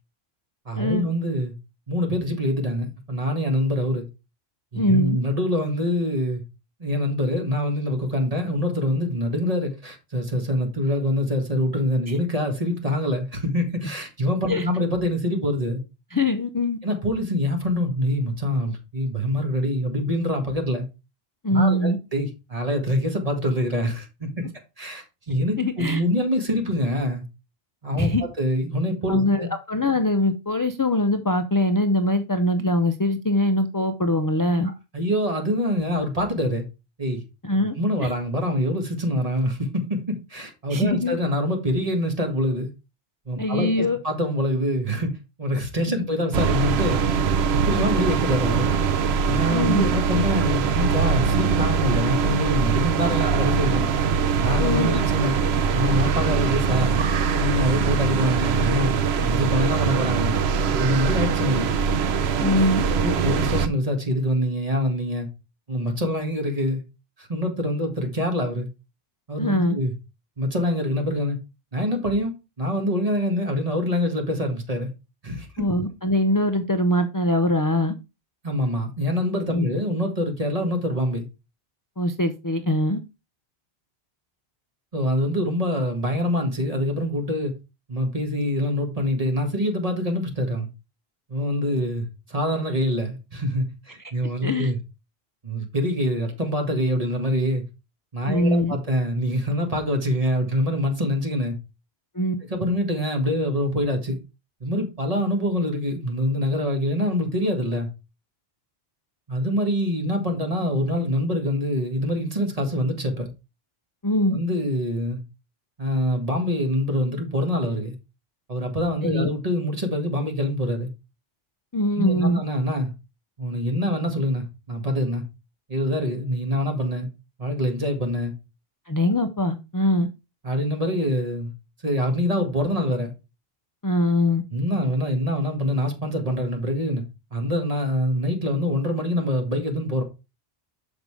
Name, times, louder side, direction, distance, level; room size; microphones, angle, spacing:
voice 1, 0.7-1.5 1.9-4.0 4.7-6.4 6.8-15.8 16.8-20.9 21.5-24.4 24.8-27.2 27.8-29.5 34.9-36.6 37.0-37.2 37.8-42.7 43.3-45.1 45.4-47.0 47.5-48.7 49.3-53.9 54.4-55.4 55.7-57.0 57.4-60.3 60.7-61.7 62.9-65.3 65.7-66.8 67.2-68.7 69.3-69.9 70.4-71.4 71.7-74.9 75.2-75.5 78.4-81.3 84.9-87.5 87.9-90.7 91.3-94.8 95.4-97.6 98.1-101.6 102.5-104.2 104.6-107.9 109.3-113.3 114.3-115.2 115.8-118.0 118.5-120.9 122.0-122.9 123.4-125.2 125.7-127.1 127.4-128.3 130.4-131.5 131.8-133.1 134.5-137.0 137.3-140.0, equal, 35° right, 1.9 m, -25 dB
voice 2, 4.7-5.2 14.5-14.7 16.1-16.8 21.4-22.0 25.6-26.0 28.0-28.2 29.1-34.7 37.4-38.1 40.7-41.2 43.4-44.0 45.9-46.1 49.5-49.9 54.6-55.0 62.4-62.8 69.4-69.8 75.6-77.9 79.5-79.7 82.0-83.0 94.4-94.7 98.3-98.8 102.1-102.3 114.0-114.4 119.0-119.3 121.7-122.4 128.9-130.1 133.8-134.4, left 1 dB, 25° left, 0.5 m, -22 dB
sound 1, 46.3-63.7, right 6 dB, 90° right, 1.0 m, -22 dB
6.7 x 5.2 x 4.8 m
omnidirectional pair, 1.0 m